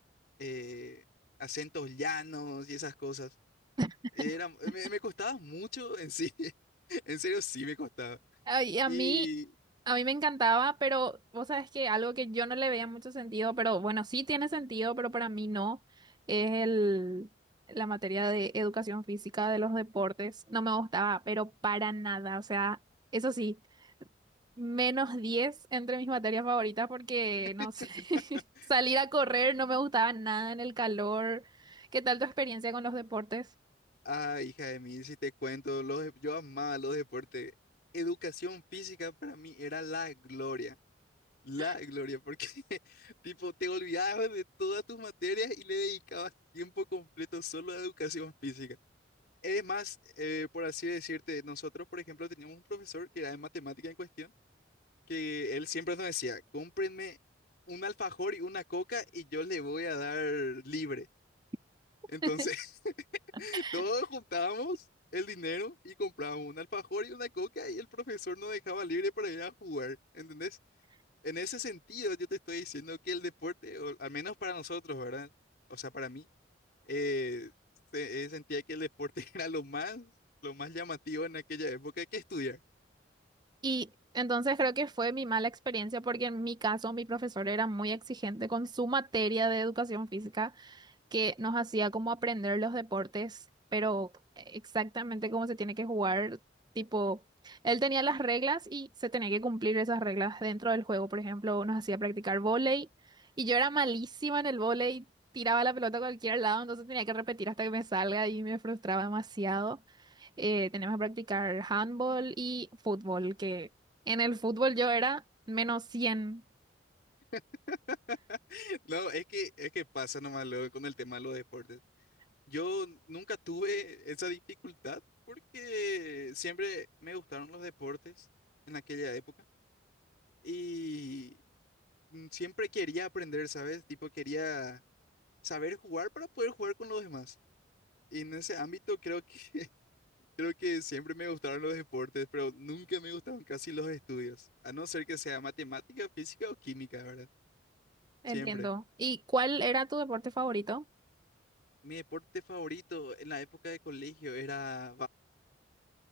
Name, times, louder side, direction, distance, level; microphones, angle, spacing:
voice 1, 0.4-1.0 1.4-3.3 4.2-6.5 6.9-8.2 8.9-9.5 34.0-37.5 37.9-40.8 41.4-48.8 49.4-54.3 55.1-57.2 57.7-61.1 62.1-62.9 63.4-64.8 65.1-70.6 71.2-75.3 75.7-76.3 76.9-77.5 77.9-80.1 80.4-82.6 117.3-117.4 117.7-121.8 122.5-125.0 125.3-128.1 128.7-129.2 130.4-131.4 132.1-134.8 135.4-137.3 138.1-139.7 140.4-147.3 148.3-148.7 151.8-155.1, left 2 dB, 60° left, 4.6 m, -37 dB
voice 2, 3.8-4.2 4.6-4.7 8.5-9.3 9.9-15.8 16.3-17.3 17.7-22.8 23.1-23.6 24.6-28.4 28.7-33.5 41.6-41.7 62.2-62.5 63.5-63.8 83.6-83.9 84.1-90.9 91.1-93.4 93.7-94.1 94.4-96.4 96.8-97.2 97.4-102.9 103.4-105.0 105.3-109.8 110.2-113.7 114.1-115.2 115.5-116.4 148.2-150.8, right 3 dB, 25° right, 0.6 m, -31 dB
head